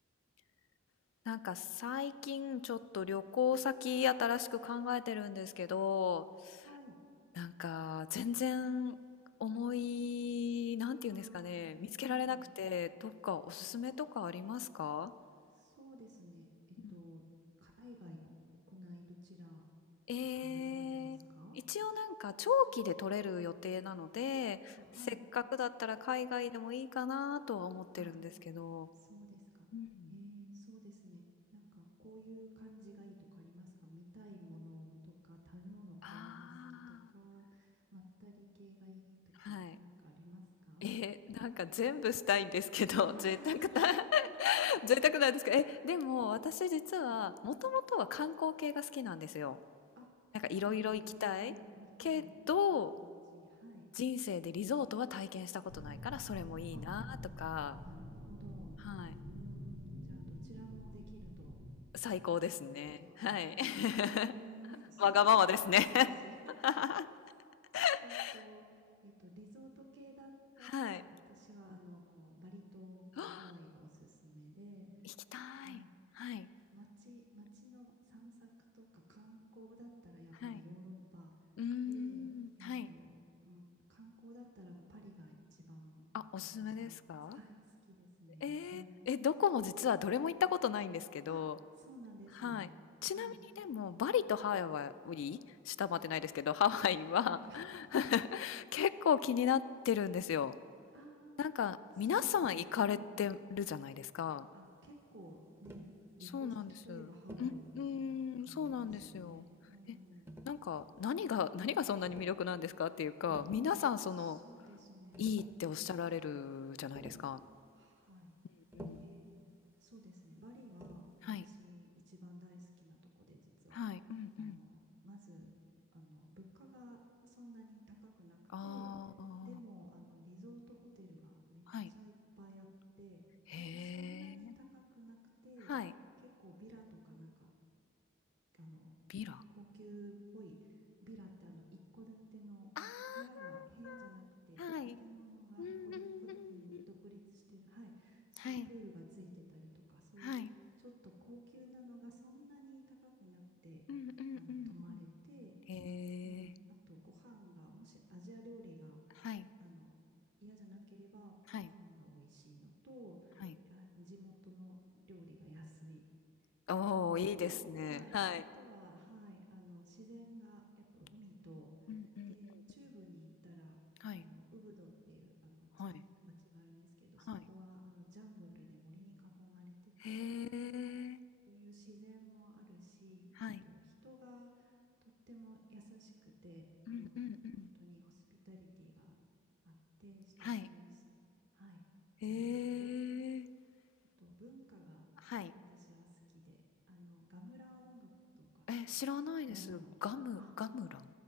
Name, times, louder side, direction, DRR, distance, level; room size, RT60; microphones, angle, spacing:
voice 1, 1.3-6.6 7.4-9.0 9.4-15.1 20.1-21.2 21.7-24.8 25.1-28.9 29.7-30.1 36.0-37.1 39.4-39.8 40.8-49.6 50.5-51.5 52.0-52.9 54.0-57.8 58.8-59.1 61.9-64.3 65.0-66.1 66.6-67.1 67.7-68.4 70.6-71.0 73.2-73.5 75.3-75.8 76.2-76.5 80.4-80.6 81.6-82.9 86.1-87.4 88.4-91.6 92.4-92.7 93.0-95.4 95.7-100.6 101.4-104.5 106.3-107.0 107.4-109.4 109.9-110.0 110.5-114.4 115.2-117.4 118.8-119.0 121.3-121.5 123.7-124.6 128.5-129.6 131.7-131.9 133.5-134.6 135.7-135.9 139.1-139.4 142.8-143.6 143.9-144.1 144.6-145.0 145.6-146.8 148.4-148.7 150.2-150.5 153.9-155.0 155.7-156.5 159.2-159.5 161.5-161.7 163.4-163.5 166.7-168.4 171.9-172.3 174.0-174.2 175.8-176.0 177.3-177.5 180.0-181.2 183.4-183.6 186.9-187.7 190.4-190.7 192.2-193.5 195.3-195.5 198.7-201.1, left 8 dB, 85° left, 16 dB, 0.3 m, -36 dB
voice 2, 6.6-7.0 11.0-11.7 12.1-12.5 15.5-17.2 17.6-18.2 18.7-19.6 20.2-21.6 24.8-25.2 28.0-28.1 29.0-29.4 30.1-31.2 31.5-36.5 36.9-40.9 43.1-44.7 45.0-45.7 47.0-47.2 50.0-50.1 50.6-52.3 52.7-53.8 56.7-56.8 57.7-59.0 59.3-61.6 62.3-63.9 64.3-65.3 65.7-66.7 68.0-74.9 75.6-75.9 76.7-81.3 81.8-82.3 82.6-86.1 86.6-88.9 91.3-91.4 91.7-92.7 93.1-93.4 97.2-97.6 100.9-101.4 102.0-103.3 104.5-105.9 106.2-110.3 113.2-113.7 114.1-115.3 117.7-118.3 119.0-119.5 119.8-121.1 121.4-123.8 124.4-125.5 125.9-128.9 129.4-132.7 133.0-133.2 133.5-135.7 136.2-137.5 138.6-138.9 139.5-140.7 141.0-141.6 141.9-142.7 143.1-153.8 154.3-155.5 156.2-156.5 156.9-159.0 159.6-159.9 160.4-164.8 165.1-166.0 167.0-173.8 174.1-176.0 176.2-180.4 181.5-183.3 183.6-184.8 185.3-187.3 187.5-189.2 189.6-189.7 190.0-191.1 191.5-191.8 192.2-192.9 194.2-195.1 195.5-196.6 196.9-198.1 198.4-199.0 199.5-199.9 200.4-200.5, equal, 60° right, 2 dB, 0.8 m, -55 dB
sound 1, 55.7-61.7, equal, 85° right, 1.4 m, -48 dB
Tap, 105.6-106.0 107.3-107.6 108.7-109.2 110.3-111.0 112.0-112.4 113.1-113.6 114.8-114.9 115.1-115.7 117.0-117.4 118.7-119.2 120.8-121.1, equal, 10° right, 0.5 m, -52 dB
14.0 x 4.8 x 6.6 m, 2.4 s
head